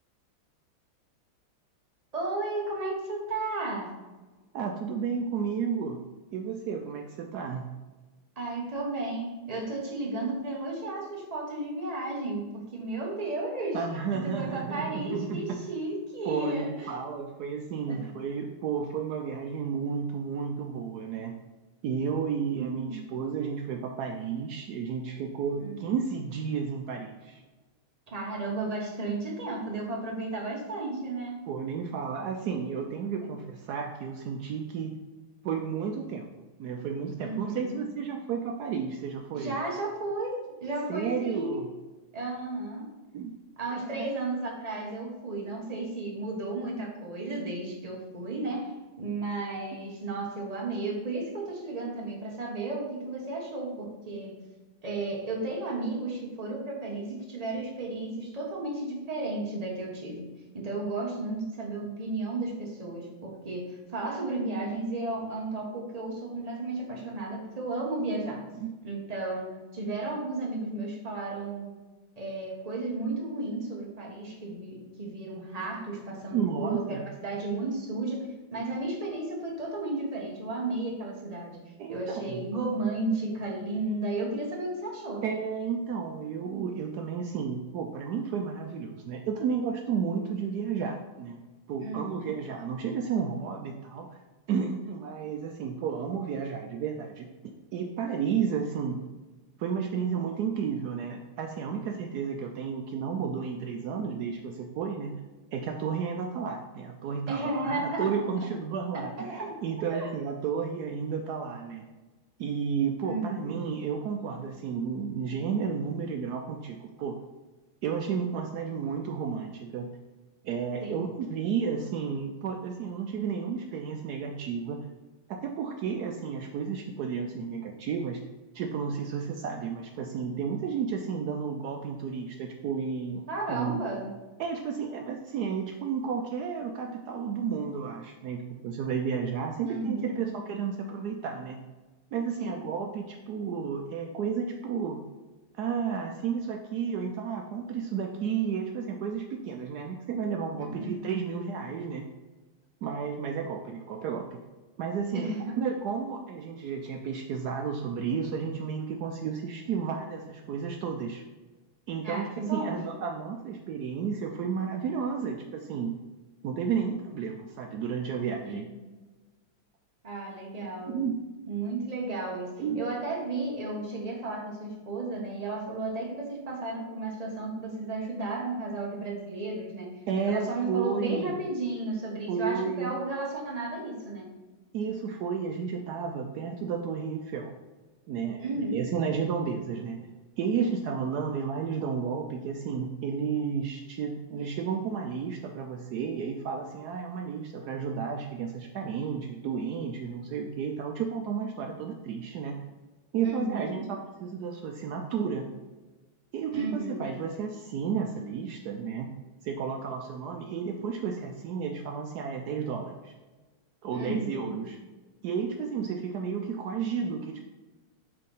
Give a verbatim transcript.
Oi, como é que você tá? Ah, tudo bem comigo? E você, como é que você tá? Ai, tô bem. Eu tô te ligando pra elogiar suas fotos de viagem, porque, meu Deus, você foi pra Paris, que Pô, chique! nem fala, foi assim, foi, pô, foi uma viagem muito, muito boa, né? Eu e a minha esposa, a gente foi para Paris, a gente ficou quinze dias em Paris. Caramba, bastante tempo, deu pra aproveitar bastante, né? Pô, nem fala. Assim, eu tenho que confessar que eu senti que foi muito tempo, né? Foi muito tempo. Não sei se Uhum. você já foi para Paris, você já foi? Já, já fui, já fui sim. Sério? Aham. Há uns três anos atrás eu fui. Não sei se mudou muita coisa desde que eu fui, né? Mas, nossa, eu amei. Por isso que eu tô te ligando também para saber o que que você achou, porque é, eu tenho amigos que foram para Paris e que tiveram experiências totalmente diferentes da que eu tive. Então, eu gosto muito de saber a opinião das pessoas, porque falar sobre viagens é um, é um tópico que eu sou completamente apaixonada, porque eu amo viajar. Então, tiveram alguns amigos meus que falaram é, coisas muito ruins sobre Paris, que, vi- que viram ratos passando na rua, que era Nossa. uma cidade muito suja, mas a minha experiência foi totalmente diferente. Eu amei aquela cidade. Eu achei Então, romântica, linda, e eu queria saber o que você achou. É, então, eu, eu também, assim, pô, pra mim foi maravilhoso, né? Eu também gosto muito de viajar, né? Pô, amo Uhum. viajar. Não chega a ser um hobby e tal, mas, assim, pô, amo viajar, de verdade. E Paris, assim, foi uma experiência muito incrível, né? Assim, a única certeza que eu tenho que não mudou em três anos, desde que você foi, né? É que a torre ainda tá lá, né? A torre tava lá, a torre continua lá. Então, assim, a torre ainda tá lá, né? E, pô, para Uhum. mim, eu concordo, assim, em gênero, número e grau contigo. Pô, eu achei uma cidade muito romântica. É, eu Sim. vi, assim, pô, assim, eu não tive nenhuma experiência negativa. Até porque, assim, as coisas que poderiam ser negativas, tipo, não sei se você sabe, mas, tipo assim, tem muita gente, assim, dando golpe em turista, tipo, em, em Caramba! é, tipo assim, é, mas assim, é, tipo, em qualquer capital do mundo, eu acho, né? Tipo, você vai viajar, sempre tem aquele Uhum. pessoal querendo se aproveitar, né? Mas assim, a Sim. golpe, tipo, é coisa tipo, ah, assine isso aqui, ou então, ah, compre isso daqui, é tipo assim, coisas pequenas, né? Não que você vai levar um golpe de Uhum. três mil reais, né? Mas, mas é golpe, né? Golpe é golpe. Mas assim, como como a gente já tinha pesquisado sobre isso, a gente meio que conseguiu se esquivar dessas coisas todas. Então, Ah, tipo que assim, a, bom. no- a nossa experiência foi maravilhosa. Tipo assim, não teve nenhum problema, sabe, durante a viagem. Ah, legal. Muito legal isso. Eu até vi, eu cheguei a falar com a sua esposa, né? E ela falou até que vocês passaram por uma situação que vocês ajudaram um casal de brasileiros, né? Mas ela É, só me falou bem foi, rapidinho sobre isso. Eu acho que foi foi. algo relacionado a isso, né? Isso foi, a gente estava perto da Torre Eiffel, né? E Uhum. assim, nas redondezas, né? E aí a gente estava andando e lá eles dão um golpe que, assim, eles, te, eles chegam com uma lista para você e aí fala assim, ah, é uma lista para ajudar as crianças carentes, doentes, não sei o que e tal. Te contam uma história toda triste, né? E ele falou assim, ah, a gente Uhum. só precisa da sua assinatura. E o que que você faz? Uhum. Você assina essa lista, né? Você coloca lá o seu nome e depois que você assina, eles falam assim, ah, é dez dólares ou dez Uhum. euros. E aí, tipo assim, você fica meio que coagido, que tipo,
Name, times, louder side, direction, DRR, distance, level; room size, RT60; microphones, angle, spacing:
voice 1, 2.1-3.9 8.4-13.8 14.1-17.0 17.9-18.1 22.6-23.0 25.6-26.0 28.1-31.5 37.2-37.8 39.3-41.6 42.1-42.9 43.6-48.7 49.0-54.3 54.8-60.3 60.5-68.4 68.8-71.7 72.2-81.6 81.9-85.2 91.8-92.3 107.3-108.2 108.9-109.6 109.9-110.1 113.0-113.5 120.8-121.1 133.3-134.1 139.6-140.3 142.4-142.7 150.7-151.1 155.1-155.6 162.0-162.8 168.5-168.7 170.0-171.0 171.5-172.5 172.7-184.3 188.4-188.8 203.2-203.8 206.5-207.0 213.9-214.5, right 2 dB, 20° right, -2 dB, 1.1 m, -33 dB
voice 2, 4.5-6.0 6.3-7.7 13.7-15.6 16.2-21.4 21.8-27.4 31.5-35.0 35.4-39.6 40.9-41.7 43.1-43.3 43.8-44.1 49.7-49.8 68.6-68.7 76.3-77.0 81.8-82.4 85.2-91.4 91.7-94.1 94.5-97.3 97.7-99.0 99.6-105.2 105.5-111.9 112.4-117.2 117.8-119.9 120.4-124.9 125.3-128.2 128.5-133.8 134.4-141.6 142.1-145.0 145.5-152.0 152.8-154.4 154.8-155.3 155.6-161.2 161.9-165.9 166.4-168.7 170.9-171.2 172.6-172.9 180.1-181.4 182.3-183.0 184.7-187.5 188.1-188.4 188.7-190.1 190.4-202.6 203.1-205.5 206.3-209.1 209.4-213.1 213.8-214.8 215.2-217.4, right 6 dB, 85° right, 4 dB, 0.8 m, -32 dB
8.2 x 3.4 x 5.5 m, 1.2 s
omnidirectional pair, 2.3 m